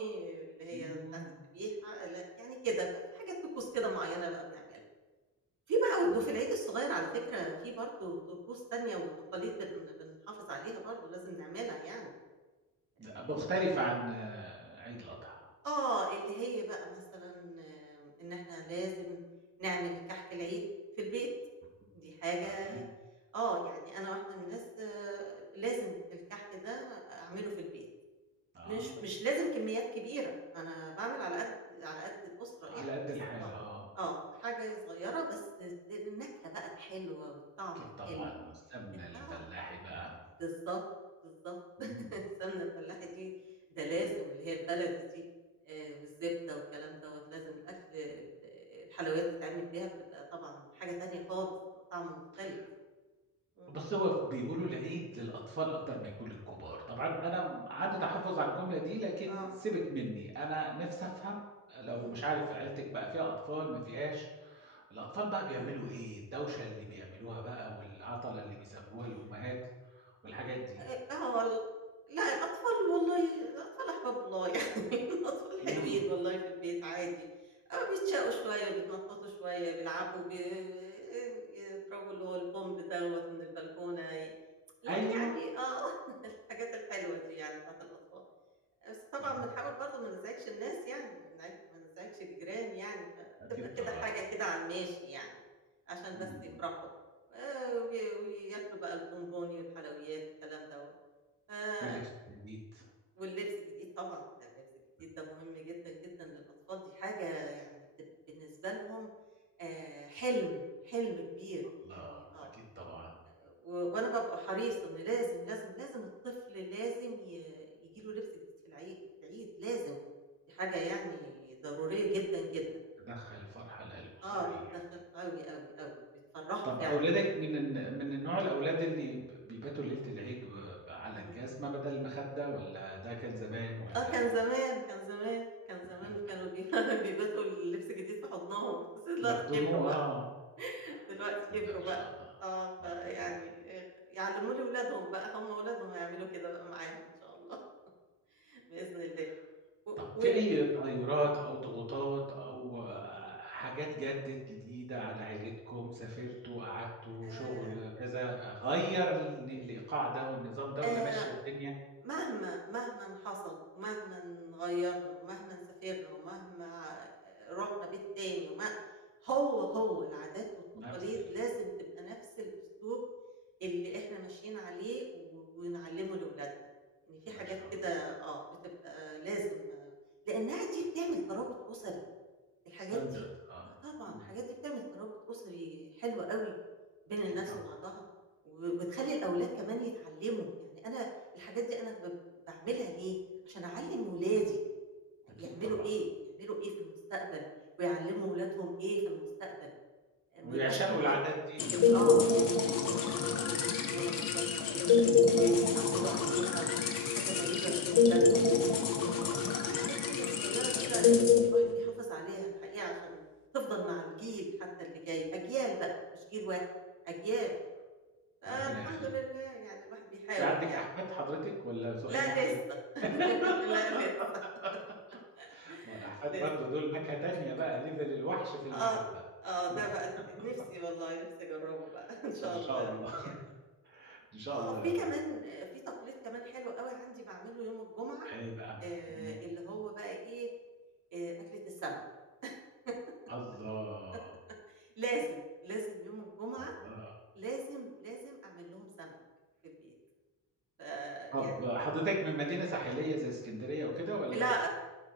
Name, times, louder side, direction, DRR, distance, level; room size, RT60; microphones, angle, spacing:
voice 1, 0.0-1.2 1.5-4.8 5.7-12.1 15.6-19.2 19.6-20.6 21.0-21.3 21.9-22.8 23.3-27.8 28.7-32.9 33.4-33.5 33.9-38.3 39.1-39.5 40.4-40.8 41.2-43.3 43.7-45.2 45.7-51.5 51.9-52.6 53.6-53.8 59.3-59.6 61.9-62.2 65.5-65.7 70.8-71.6 72.1-77.2 77.7-84.3 84.8-86.0 86.2-88.2 88.8-95.4 95.9-96.3 96.6-96.7 97.3-100.9 101.5-102.0 103.2-103.5 103.8-104.2 105.0-106.4 106.7-107.9 108.3-109.1 109.6-111.6 111.9-112.5 113.4-119.0 119.2-120.0 120.5-122.7 124.2-126.0 126.3-127.0 131.1-131.4 133.8-140.0 140.6-142.0 142.4-143.8 144.1-147.6 148.4-149.3 149.9-150.3 152.9-153.3 157.2-157.7 160.8-161.3 162.0-168.7 169.2-170.6 170.9-172.5 172.8-173.0 173.6-176.5 177.1-178.4 178.8-179.9 180.2-182.0 182.7-183.3 183.6-186.5 187.1-188.0 188.4-191.1 191.3-192.1 192.5-193.2 193.5-194.6 195.3-196.1 196.4-197.4 197.8-199.7 200.3-201.1 201.9-202.3 202.9-203.6 203.9-204.4 204.7-205.0 205.3-208.5 209.2-213.2 213.5-216.6 217.0-217.5 218.4-220.8 222.1-222.5 222.9-223.4 223.6-224.1 225.4-226.5 228.7-229.0 229.4-232.9 233.2-233.3 234.5-238.3 238.8-240.5 241.1-242.0 242.4-242.6 242.9-243.0 245.0-246.7 247.3-249.2 249.6-249.9 250.8-251.5 254.3-254.7, right 2 dB, 65° right, -2 dB, 2.4 m, -38 dB
voice 2, 0.7-1.3 13.0-15.5 22.4-22.9 28.5-28.9 32.6-33.9 38.0-40.1 41.8-42.1 52.3-52.5 53.7-61.4 61.7-69.6 69.9-70.8 75.6-75.9 84.8-85.4 93.4-93.5 93.8-94.0 96.1-96.6 101.8-102.0 102.4-102.8 111.9-112.2 112.7-113.1 123.1-124.5 126.6-134.2 139.2-140.2 141.8-142.1 142.8-142.9 150.0-161.7 170.7-170.9 177.3-177.7 182.9-183.7 184.1-184.3 187.5-187.6 195.6-195.9 200.4-202.3 202.6-203.2 209.4-209.7 218.6-219.1 220.4-222.4 223.0-224.0 224.6-224.7 225.1-225.2 225.5-229.2 229.7-229.9 232.4-233.3 233.8-235.0 238.2-238.8 239.1-239.4 243.3-244.3 246.6-247.1 251.3-254.7, right 1 dB, 30° right, -3 dB, 1.7 m, -37 dB
sound 1, 201.6-212.1, left 5 dB, 85° left, 1.1 m, -28 dB
11.0 x 4.6 x 5.8 m, 1.2 s
cardioid pair, 135°, 32 cm